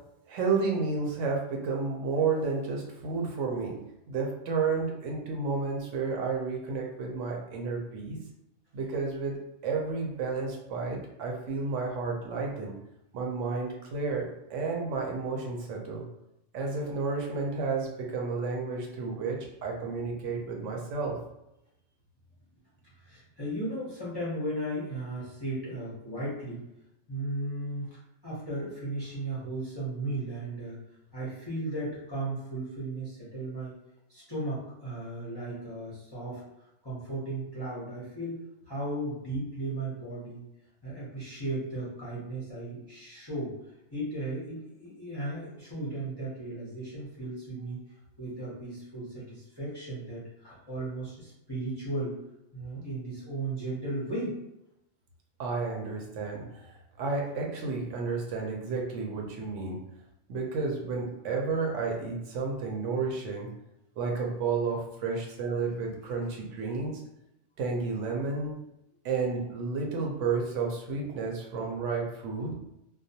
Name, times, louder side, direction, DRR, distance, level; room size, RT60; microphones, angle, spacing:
voice 1, 0.3-3.8 4.1-8.2 8.7-12.7 13.1-16.0 16.5-21.2 55.4-59.8 60.3-63.5 64.0-67.0 67.6-68.6 69.0-72.5, right 4 dB, 75° right, 0 dB, 0.9 m, -31 dB
voice 2, 23.0-26.6 27.1-30.8 31.1-33.8 34.1-38.4 38.7-40.5 40.8-43.5 43.9-47.8 48.2-52.2 52.5-54.4, right 2 dB, 25° left, -8 dB, 0.5 m, -36 dB
2.3 x 2.1 x 2.6 m, 0.86 s
omnidirectional pair, 1.3 m